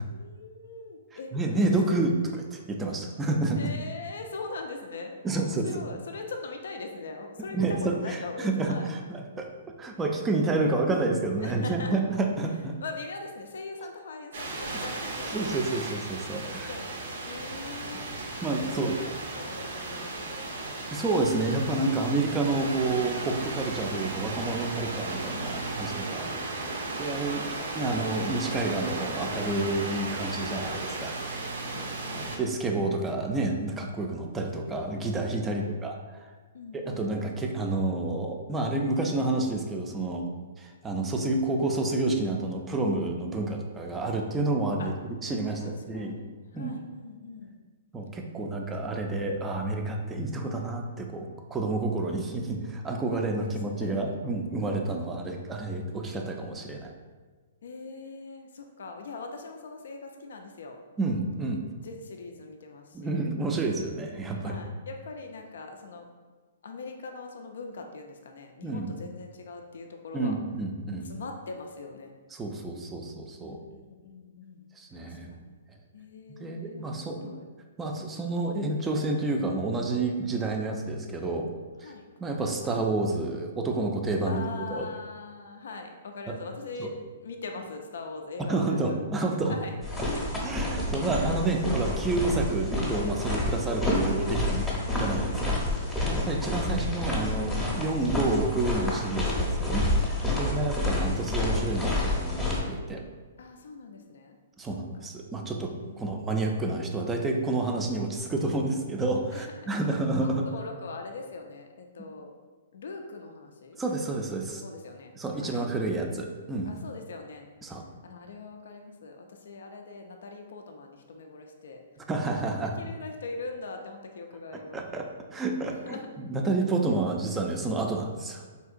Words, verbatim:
ねえねえ、毒とか言って言ってました。ええ、そうなんですね。そうそうそう。すごい。それちょっと見たいですね。あ、それ見たね、そことないかも。はい。まあ、聞くに耐えるかわかんないですけどね。まあ、微妙ですね。声優さんと俳優さんって違うんですそうそうそうね。そうそうそう。まあ、そう。そうですね。やっぱなんかアメリカのこうポップカルチャーというか若者カルチャーみたいな感じとか、であれねあの西海岸の明るい感じじゃないですか。でスケボーとかねかっこよく乗ったりとかギター弾いたりとか、であとなんかけあのまああれ昔の話ですけど、そのあの卒業高校卒業式の後のプロムの文化とかがあるっていうのもあれ知りましたし、うんもう結構なんかあれで、ああ、アメリカっていいとこだなってこう子供心に憧れの気持ちが、うん、生まれたのはあれ、あれ大きかったかもしれない。えー、そっか。いや、私もその映画好きなんですよ。うん、全シリーズ見てますうん。し。面白いですよね、やっぱり。はい。やっぱりなんか、その、アメリカのその文化っていうんですかね、日本とうん、全然違うっていうとこうん、うろがん、うん。詰まってますよね。そうそうそうそうそうんうんうんうん。うですね。で、まあ、えそ、まあ、そその延長線というか、まあ、同じ時代のやつですけど、ー、はい。まあ、やっぱ「スター・ウォーズ」男の子定番ですけど、あー、はい、わかりあ、ます。私、そう。見てます、スター・ウォーズ、映あ、本当、画館で。あ本当。はい。そう、まあ、あのね、ほら、旧作と、まあ、それプラスアルファでいろいろできたじゃないですか。まあ一番最初の、あの、よん、ご、ろくのシリーズですよね。あれがやっぱダントツで面白いなっていうふうに思っていて。あ、そうなんですね。そうなんです。まあちょっと、このマニアックな人は大体この話に落ち着くと思うんですけど、あよんごろくはあれですよね。えっと、ルークの話そうです、そうです、そうでの方です。すよね。そう、一番古いやつ。うあ、そん。うですよね。そう。あ、あれはわかります。私、あれでナタリー・ポートマンに一目惚れして、あ、こんな綺麗な人いるんだって思った記憶があります。ナタリー・ポートマンは実はね、その後なんですよ。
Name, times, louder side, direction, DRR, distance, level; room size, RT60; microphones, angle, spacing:
voice 1, 0.1-1.3 3.5-8.9 11.4-12.0 12.8-15.6 16.4-16.9 17.2-18.1 18.5-20.7 24.6-27.5 31.6-32.6 35.5-35.7 36.5-37.3 44.8-44.9 45.6-47.5 53.4-54.2 55.1-55.3 56.1-56.8 57.6-60.8 61.8-63.3 64.3-66.1 66.6-70.4 71.0-72.1 73.4-74.7 74.9-75.6 75.9-77.5 81.8-82.0 84.2-87.0 87.2-89.0 89.4-90.3 93.6-93.9 96.5-96.6 100.3-100.5 103.4-104.4 105.0-105.1 105.8-106.1 109.3-109.7 110.2-112.3 112.7-113.8 114.5-116.3 116.7-117.5 118.0-121.8 122.2-124.8 125.7-126.1, left 3 dB, 75° left, 4 dB, 0.3 m, -42 dB
voice 2, 1.3-3.6 5.2-5.7 7.5-9.5 9.8-12.7 15.3-16.7 18.4-19.0 20.9-26.3 27.0-27.5 27.7-31.6 32.1-35.9 36.7-40.2 40.6-44.9 45.2-46.2 46.5-46.8 47.9-56.9 61.0-61.7 62.9-64.6 68.6-68.9 70.1-71.1 72.3-73.6 74.8-75.3 76.4-77.2 77.8-81.5 81.8-81.9 82.2-84.4 84.7-84.9 86.8-86.9 88.5-89.6 90.4-95.6 96.0-103.0 104.6-110.4 113.8-114.6 115.2-116.7 117.6-117.8 122.1-122.8 124.5-128.5, right 2 dB, 15° right, 2 dB, 0.4 m, -29 dB
sound 1, 14.3-32.4, right 2 dB, 80° right, 0.5 m, -35 dB
sound 2, 89.8-102.6, left 1 dB, 5° left, 0.7 m, -29 dB
3.6 x 2.7 x 2.4 m, 1.4 s
hypercardioid pair, 135°, 0 cm